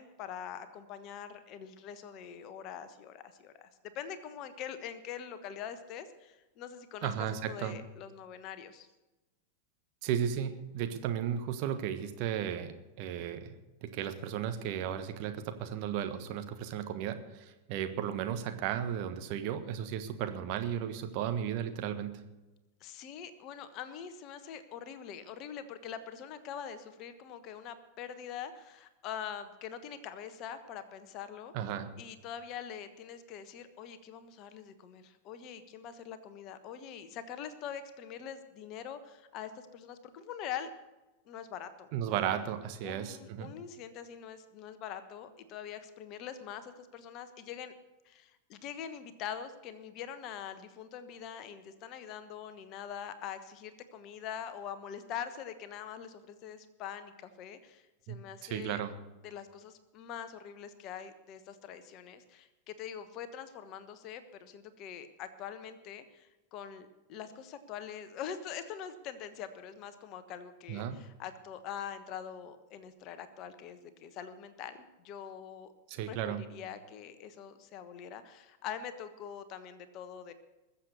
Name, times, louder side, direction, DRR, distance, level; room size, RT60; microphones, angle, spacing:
voice 1, 0.0-3.7 3.9-8.9 22.8-31.5 32.0-40.7 41.3-42.3 42.8-47.7 48.0-57.8 58.1-58.8 59.2-74.8 75.0-75.7 76.1-80.3, left 8 dB, 40° left, 11 dB, 1.3 m, -44 dB
voice 2, 7.0-7.8 10.0-13.5 13.8-22.2 31.5-31.9 41.9-43.5 58.1-58.2 58.4-58.9 70.7-71.0 75.9-76.4, right 9 dB, 45° right, 8 dB, 1.4 m, -35 dB
21.0 x 7.4 x 6.8 m, 1.1 s
figure-of-eight pair, 90°, 0 cm